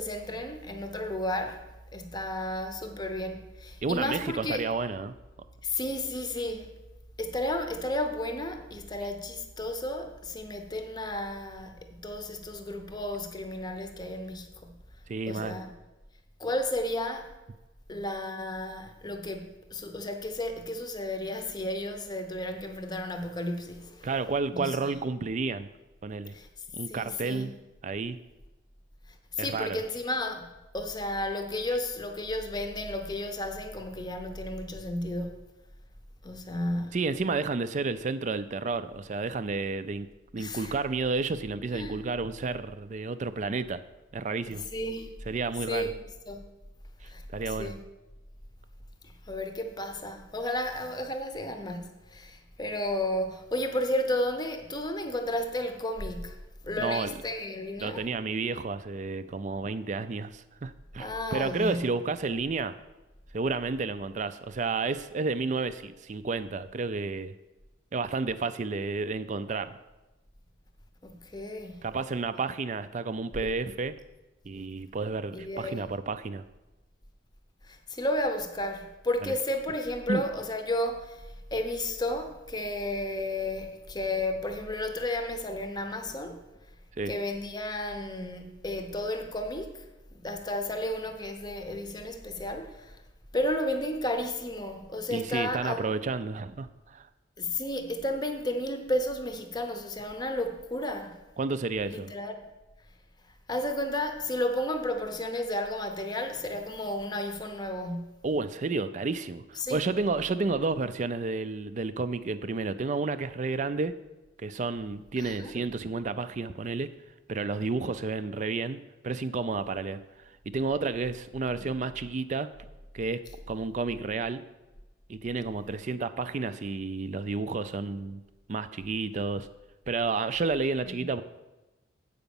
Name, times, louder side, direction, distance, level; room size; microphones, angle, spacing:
voice 1, 0.0-1.6 1.9-4.6 5.6-6.7 7.2-14.8 15.3-15.7 16.4-17.3 17.9-24.1 24.5-24.9 26.3-26.5 26.9-27.5 29.3-30.5 30.7-35.5 36.2-37.0 40.4-40.7 41.7-42.0 44.5-45.1 45.7-45.9 46.3-46.5 47.0-47.2 47.5-47.8 49.3-56.4 56.6-58.0 61.0-61.9 71.0-71.8 75.3-75.9 77.7-81.2 81.5-86.4 87.1-89.8 90.1-93.0 93.3-95.8 97.4-101.2 101.9-102.4 103.5-108.2 109.6-109.8 115.2-115.5 121.6-121.7 130.9-131.1, left 1 dB, 20° left, 0.7 m, -33 dB
voice 2, 3.8-5.1 15.1-15.6 24.0-25.7 26.0-26.3 26.7-27.5 27.8-28.2 29.4-29.8 36.9-40.1 40.3-43.8 44.1-44.6 45.3-45.9 47.3-47.7 56.8-57.1 57.8-62.8 63.3-67.3 67.9-69.8 71.8-73.9 74.5-76.4 79.2-79.3 80.1-80.2 87.0-87.1 95.1-97.1 101.4-102.1 108.2-113.9 114.4-116.9 117.3-122.5 122.9-123.2 123.5-124.4 125.1-128.2 128.5-129.5 129.9-131.2, right 4 dB, 40° right, 0.4 m, -31 dB
7.9 x 5.0 x 7.0 m
head